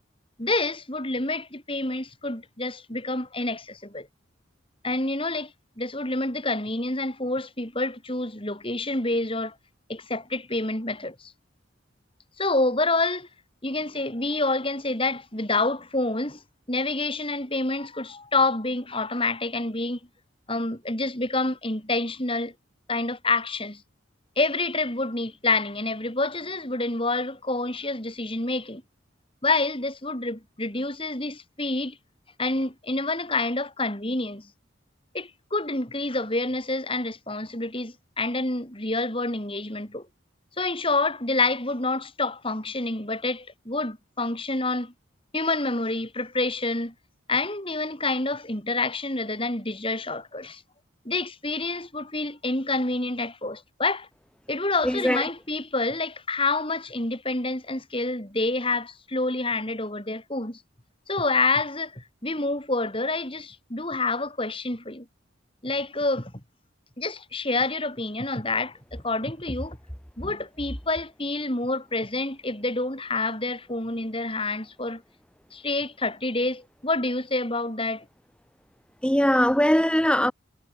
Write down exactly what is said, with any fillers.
This would limit the payments could just become inaccessible. And you know, like this would limit the convenience and force people to choose location based or accepted payment methods. So overall, you can say we all can say that without phones, navigation and payments could stop being automatic and being um, it just become intentional kind of actions. Every trip would need planning, and every purchases would involve conscious decision making. While this would re- reduces the speed and even a kind of convenience, it could increase awarenesses and responsibilities and in real world engagement too. So, in short, the life would not stop functioning, but it would function on human memory, preparation, and even kind of interaction rather than digital shortcuts. The experience would feel inconvenient at first, but it would also Exactly. remind people like how much independence and skill they have slowly handed over their phones. So, as we move further, I just do have a question for you. Like, uh, just share your opinion on that. According to you, would people feel more present if they don't have their phone in their hands for straight thirty days? What do you say about that? Yeah, well,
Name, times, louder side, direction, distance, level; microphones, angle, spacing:
voice 1, 0.4-4.1 4.8-5.5 5.8-9.5 9.9-11.3 12.4-13.3 13.6-16.4 16.7-20.0 20.5-22.5 22.9-23.8 24.4-28.8 29.4-32.0 32.4-34.5 35.1-40.1 40.6-44.9 45.3-46.9 47.3-50.6 51.0-54.1 54.5-60.6 61.1-65.0 65.6-66.3 67.0-69.8 70.2-75.0 75.5-78.0, left 2 dB, 25° left, 4.9 m, -28 dB
voice 2, 54.8-55.2 79.0-80.3, equal, 5° left, 2.2 m, -21 dB
head